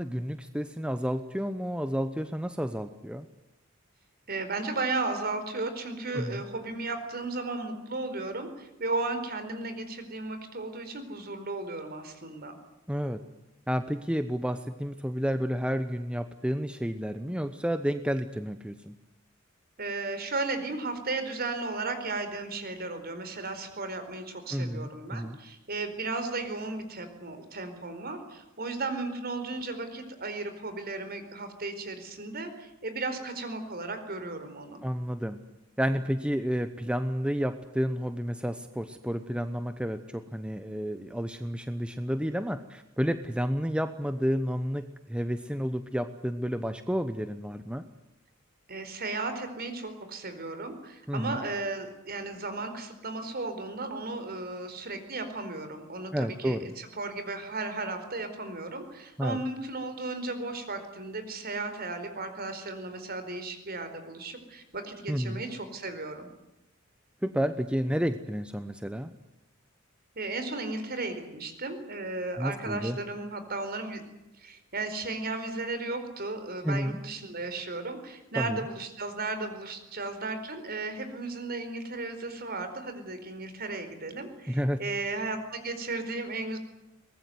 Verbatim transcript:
Günlük stresini azaltıyor mu? Azaltıyorsa nasıl azaltıyor? Eee, bence bayağı azaltıyor çünkü, Hı eee, hı. hobimi yaptığım zaman mutlu oluyorum ve o an kendimle geçirdiğim vakit olduğu için huzurlu oluyorum aslında. Evet. Ya, peki bu bahsettiğimiz hobiler, böyle, her gün yaptığın şeyler mi yoksa denk geldikçe mi yapıyorsun? Eee, şöyle diyeyim, haftaya düzenli olarak yaydığım şeyler oluyor. Mesela spor yapmayı çok Hı hı. seviyorum Hı ben. hı. Eee, biraz da yoğun bir tempo tempom var. O yüzden mümkün olduğunca vakit ayırıp hobilerime hafta içerisinde, eee, biraz kaçamak olarak görüyorum onu. Anladım. Yani, peki, eee, planlı yaptığın hobi mesela spor. Sporu planlamak evet, çok, hani, eee, alışılmışın dışında değil ama böyle planlı yapmadığın, anlık hevesin olup yaptığın, böyle, başka hobilerin var mı? Eee, seyahat etmeyi çok seviyorum Hı hı. ama, eee, yani, zaman kısıtlaması olduğundan onu, ııı, sürekli yapamıyorum. Onu tabii Evet, ki doğru. spor gibi her her hafta yapamıyorum ama Evet. mümkün olduğunca boş vaktimde bir seyahat ayarlayıp arkadaşlarımla mesela değişik bir yerde buluşup vakit Hı hı. geçirmeyi çok seviyorum. Süper. Peki nereye gittin en son mesela? Eee, en son İngiltere'ye gitmiştim. Eee, Nasıldı? arkadaşlarım hatta onların vi yani, Schengen vizeleri yoktu. Iıı, Hı ben hı. yurt dışında yaşıyorum. Nerede Tamam. buluşacağız, nerede buluşacağız derken, eee, hepimizin de İngiltere vizesi vardı. Hadi dedik İngiltere'ye gidelim. Evet. Eee, hayatımda geçirdiğim en güz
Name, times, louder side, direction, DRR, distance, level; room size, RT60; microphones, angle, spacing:
voice 1, 0.0-3.3 6.1-6.4 12.9-13.2 13.7-18.9 24.5-25.4 34.8-35.4 35.8-47.8 51.1-51.4 56.1-56.7 59.2-59.4 65.1-65.4 67.2-69.1 72.4-73.0 76.6-77.0 78.4-78.6 84.5-84.8, equal, 5° right, 9 dB, 1.0 m, -31 dB
voice 2, 4.3-12.6 19.8-34.8 48.7-66.3 70.2-74.0 74.4-86.6, right 3 dB, 50° right, 9 dB, 4.6 m, -35 dB
23.0 x 20.5 x 9.5 m, 0.92 s
head